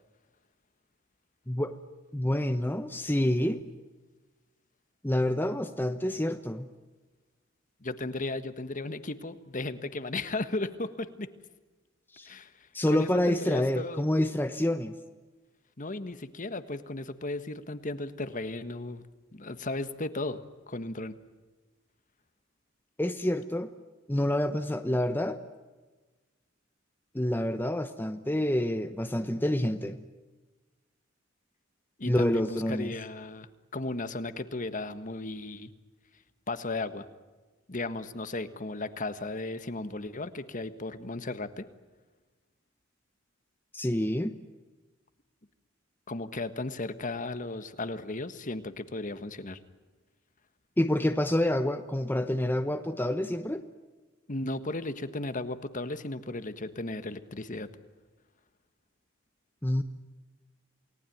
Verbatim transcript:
Bu- bueno, sí, la verdad bastante cierto. Yo tendría, yo tendría un equipo de gente que maneja drones. Con Solo eso para tendrías distraer, todo. como distracciones. No, y ni siquiera, pues con eso puedes ir tanteando el terreno. Sabes de todo con un dron. Es cierto, no lo había pensado. La verdad, la verdad, bastante, bastante inteligente Y lo de también los drones. buscaría como una zona que tuviera muy paso de agua. Digamos, no sé, como la casa de Simón Bolívar que queda ahí por Monserrate. Sí, Como queda tan cerca a los, a los ríos, siento que podría funcionar. ¿y por qué paso de agua? ¿Como para tener agua potable siempre? No por el hecho de tener agua potable, sino por el hecho de tener electricidad. Mm.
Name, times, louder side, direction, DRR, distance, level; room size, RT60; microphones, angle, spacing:
voice 1, 2.1-3.6 5.0-6.7 12.1-12.3 12.7-14.9 23.0-23.7 24.1-25.4 27.1-30.0 32.0-32.9 43.7-44.3 50.8-53.6 59.6-59.8, left 1 dB, 10° left, 8 dB, 1.0 m, -28 dB
voice 2, 7.8-11.3 12.3-14.1 15.8-19.0 19.3-21.2 32.0-35.7 36.5-37.1 37.7-41.6 46.1-49.6 54.3-57.7, left 2 dB, 40° left, 11 dB, 1.4 m, -35 dB
29.0 x 19.0 x 9.3 m, 1.3 s
head